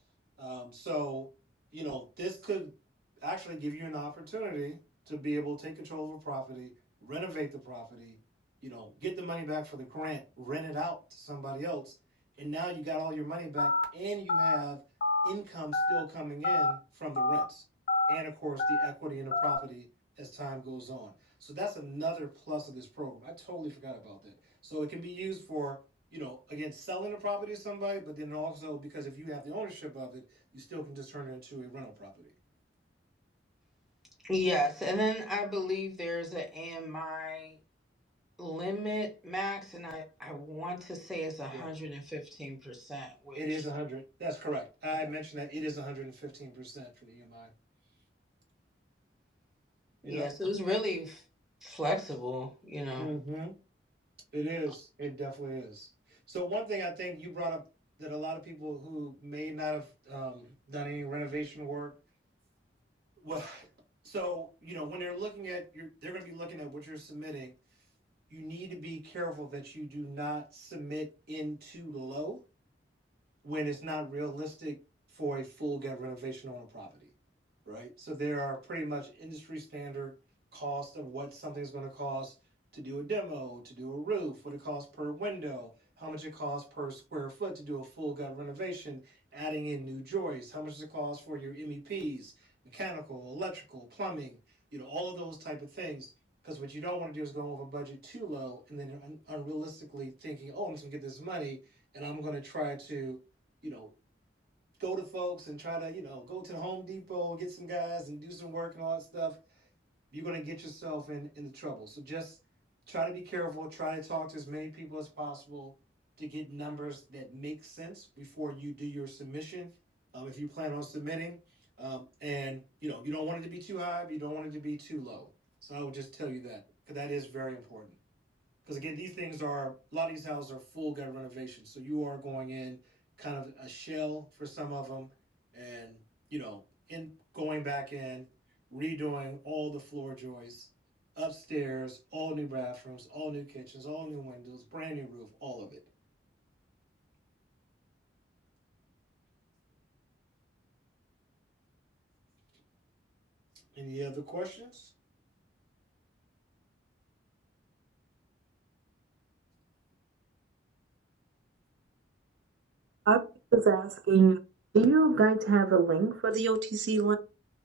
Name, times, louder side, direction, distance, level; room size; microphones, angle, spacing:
voice 1, 0.4-1.3 1.7-2.7 3.2-4.8 5.1-6.7 7.0-8.2 8.6-12.0 12.4-14.8 15.2-17.6 18.1-19.9 20.2-25.8 26.1-32.3 41.5-41.7 43.3-47.5 50.0-50.3 53.0-53.6 54.3-57.6 58.0-61.9 63.2-63.7 64.0-67.5 68.3-72.4 73.4-74.8 75.1-77.1 77.7-80.1 80.5-82.4 82.7-94.4 94.7-96.1 96.4-101.6 101.9-103.2 103.6-103.9 104.8-109.6 110.1-112.4 112.9-115.7 116.2-119.7 120.1-121.4 121.8-125.3 125.6-126.6 126.9-127.9 128.7-132.8 133.2-135.1 135.5-136.0 136.3-136.6 136.9-138.3 138.7-140.7 141.2-145.8 153.7-154.9, right 1 dB, 60° right, 0.9 m, -38 dB
Telephone, 13.6-13.8 14.3-14.6 15.0-15.3 15.7-16.0 16.4-16.7 17.2-17.4 17.9-18.1 18.6-18.9 19.3-19.6, left 2 dB, 50° left, 0.6 m, -27 dB
voice 2, 34.2-37.6 38.4-43.4 50.0-51.2 51.6-53.1, left 1 dB, ahead, 0.6 m, -34 dB
voice 3, 163.5-164.4 164.7-167.2, right 4 dB, 80° right, 0.4 m, -24 dB
2.4 x 2.2 x 2.5 m
head